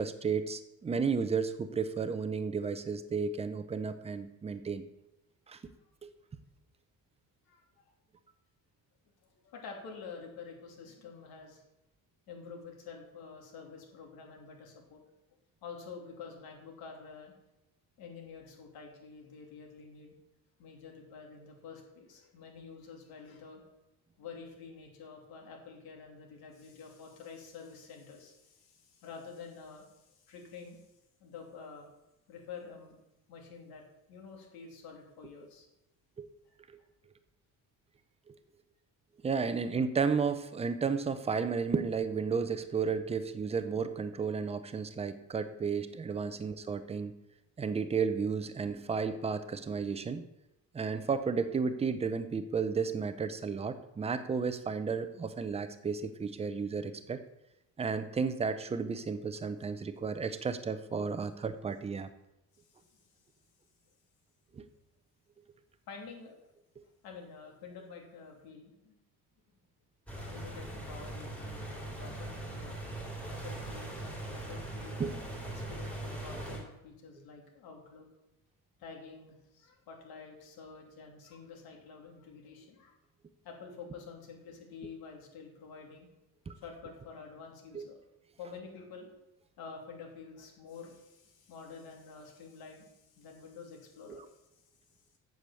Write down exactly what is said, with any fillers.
Frustrates many users who prefer owning devices they can open up and maintain. But Apple uh, repair ecosystem has improved with self uh, service program and better support. Also, because MacBook are uh, engineered so tightly, they rarely need major repair in the first place. Many users value the worry-free nature of uh, Apple Care and the reliability of authorized service centers rather than uh, triggering the uh, prefer um, machine that you know stays solid for years. Yeah, and in, in term of in terms of file management, like Windows Explorer gives user more control and options like cut, paste, advancing sorting, and detailed views and file path customization. And for productivity-driven people, this matters a lot. Mac O S Finder often lacks basic feature user expect, and things that should be simple sometimes require extra step for a third-party app. Finding, I mean, uh, Finder might uh, feel like power usually doesn't perfectly customizable experience because features like Outlook, tagging, Spotlight, search, and seamless iCloud integration. Apple focus on simplicity while still providing shortcut for advanced user. For many people, uh, Finder feels more modern and uh, streamlined than Windows Explorer.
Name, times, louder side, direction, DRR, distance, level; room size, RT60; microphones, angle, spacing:
voice 1, 0.0-4.8 5.5-5.6 6.0-6.1 36.2-36.3 38.3-38.4 39.2-47.1 47.6-50.2 50.7-57.2 57.8-62.1 64.5-64.6 75.0-75.2 86.5-86.6 87.7-87.9 94.1-94.2, right 5 dB, 15° right, 10 dB, 0.6 m, -33 dB
voice 2, 7.5-7.8 9.4-11.6 12.3-15.1 15.6-17.3 18.0-20.1 20.6-23.7 24.2-30.8 31.2-31.9 32.3-33.0 33.3-33.8 34.1-35.7 36.5-36.6 46.3-46.4 62.5-63.1 65.9-66.3 66.8-69.0 70.3-72.8 73.3-75.1 75.5-78.1 78.8-82.9 83.4-86.1 86.5-88.0 88.4-89.1 89.6-94.4, left 5 dB, 80° left, 1 dB, 2.9 m, -49 dB
sound 1, 70.1-76.6, right 1 dB, 5° left, 2.5 m, -41 dB
8.4 x 7.8 x 6.9 m, 0.90 s
cardioid pair, 170°, 36 cm